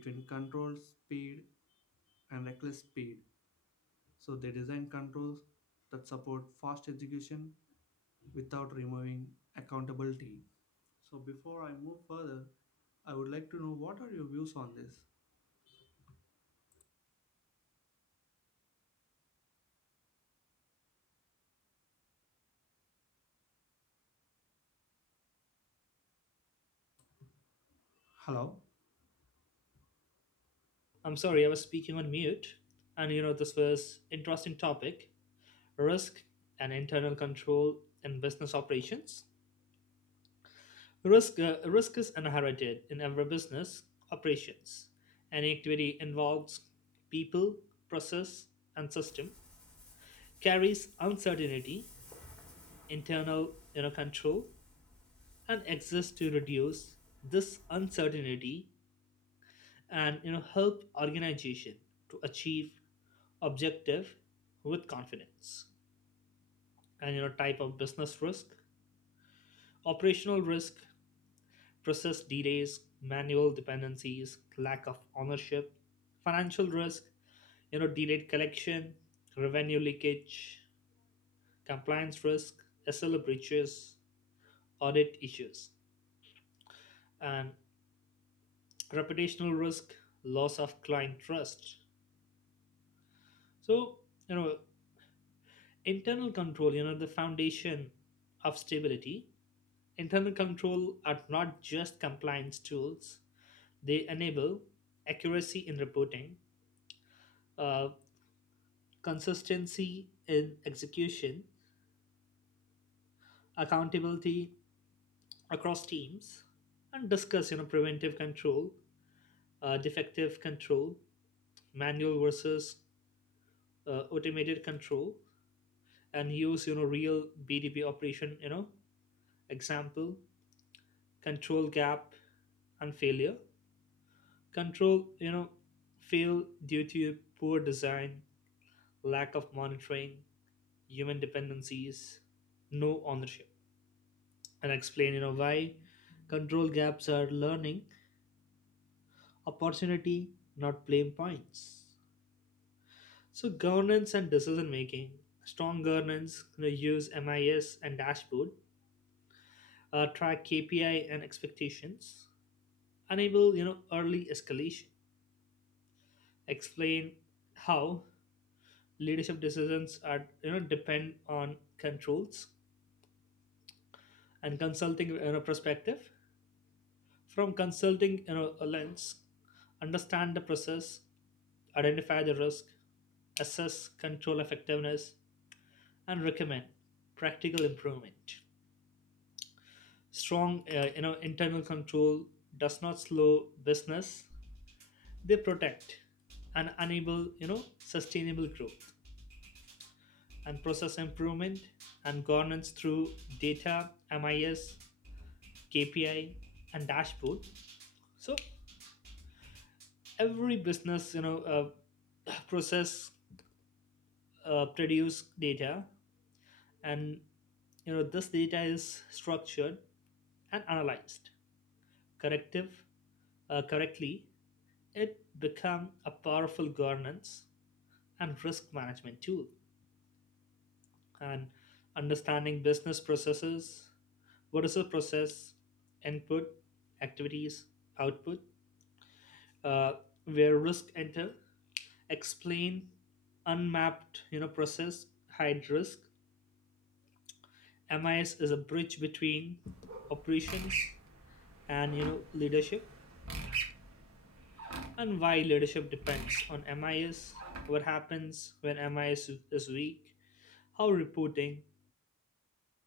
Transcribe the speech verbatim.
between controlled speed and reckless speed. So they design controls that support fast execution without removing accountability. So before I move further, I would like to know what are your views on this? Hello? I'm sorry, I was speaking on mute. And you know, this was interesting topic: risk and internal control in business operations. Risk uh, risk is inherited in every business operations. Any activity involves people, process, and system carries uncertainty, internal you know, control, and exists to reduce this uncertainty and you know help organization to achieve objective with confidence. And you know type of business risk: operational risk, process delays, manual dependencies, lack of ownership; financial risk, you know delayed collection, revenue leakage; compliance risk, S L A breaches, audit issues; and reputational risk, loss of client trust. So you know internal control, you know the foundation of stability. Internal control are not just compliance tools, they enable accuracy in reporting, uh, consistency in execution, accountability across teams, and discuss you know preventive control, uh, defective control, manual versus uh, automated control, and use you know real B D B operation you know example: control gap and failure. Control you know fail due to poor design, lack of monitoring, human dependencies, no ownership. And explain you know why control gaps are learning opportunity, not blame points. So governance and decision making: strong governance you know, use M I S and dashboard, uh, track K P I and expectations, enable you know early escalation. Explain how leadership decisions are you know depend on controls. And consulting you know perspective: from consulting you know a lens, understand the process, identify the risk, assess control effectiveness, and recommend practical improvement. Strong uh, you know internal control does not slow business, they protect and enable you know sustainable growth. And process improvement and governance through data, M I S, K P I, and dashboard. So every business you know uh, process uh, produce data, and you know this data is structured and analyzed corrective uh, correctly. It become a powerful governance and risk management tool. And understanding business processes: what is a process? Input, activities, output, uh, where risk enter. Explain unmapped you know process hide risk. M I S is a bridge between operations and you know leadership, and why leadership depends on M I S. What happens when M I S is weak? How reporting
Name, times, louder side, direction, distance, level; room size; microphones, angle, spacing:
voice 1, 0.0-1.4 2.3-3.2 4.3-5.4 5.9-7.5 8.2-10.4 11.1-12.5 13.0-14.9 15.7-15.8 28.1-28.6, left 4 dB, 80° left, 0.6 m, -42 dB
voice 2, 31.0-32.5 33.0-35.0 35.8-36.1 36.6-37.8 38.0-39.2 40.4-43.8 44.1-44.9 45.3-46.6 47.1-47.6 47.9-48.4 48.8-49.3 50.0-51.8 52.9-54.5 55.5-56.9 57.2-58.6 59.6-61.7 62.1-62.7 63.4-64.1 64.6-65.6 67.0-68.4 69.8-70.9 71.8-75.6 76.3-77.0 77.7-78.9 79.4-80.6 81.7-82.5 82.9-83.9 84.8-85.7 86.2-86.3 86.7-87.5 88.9-91.8 93.7-94.0 94.3-94.6 95.6-97.9 98.4-99.2 100.0-103.2 103.5-104.6 105.1-106.4 107.6-107.9 109.0-111.4 113.6-114.5 115.5-116.4 116.9-118.7 119.6-120.9 121.7-122.7 123.9-125.1 126.1-128.7 129.5-130.2 131.2-132.0 132.8-133.4 134.5-135.5 136.0-137.2 137.4-138.2 139.0-140.2 140.9-142.2 142.7-143.4 144.6-147.8 149.5-150.3 150.6-151.8 152.9-155.2 155.6-158.5 159.5-162.2 163.1-164.8 166.5-167.1 167.6-168.0 169.0-172.5 174.4-176.1 177.4-179.2 179.6-181.0 181.7-182.6 183.4-185.1 186.1-186.6 187.2-188.4 189.7-192.3 192.5-194.2 195.2-196.0 196.5-198.7 200.5-201.6 202.0-204.7 205.7-206.3 206.7-207.4 208.2-208.5 209.4-209.5 210.2-211.7 212.3-213.1 214.4-215.9 216.5-217.2 217.9-219.8 220.5-221.2 222.2-222.8 223.5-224.2 224.9-227.4 228.2-229.5 231.2-231.5 232.0-233.9 234.5-235.5 236.0-236.5 237.0-237.6 238.0-238.4 239.2-240.0 240.3-241.4 241.8-242.8 243.5-245.0 245.3-246.0 247.6-249.8 250.1-250.9 251.7-252.9 255.0-257.4 257.7-259.9 260.4-261.6, left 5 dB, 35° left, 0.3 m, -34 dB
Ocean, 49.0-58.0, left 1 dB, 5° left, 3.6 m, -58 dB
sound 1, 194.3-195.9 196.3-199.9 200.3-203.8 204.3-207.9 208.3-210.2, equal, 50° right, 2.5 m, -53 dB
sound 2, 249.6-257.7, right 4 dB, 80° right, 1.5 m, -42 dB
6.8 x 5.9 x 2.7 m
head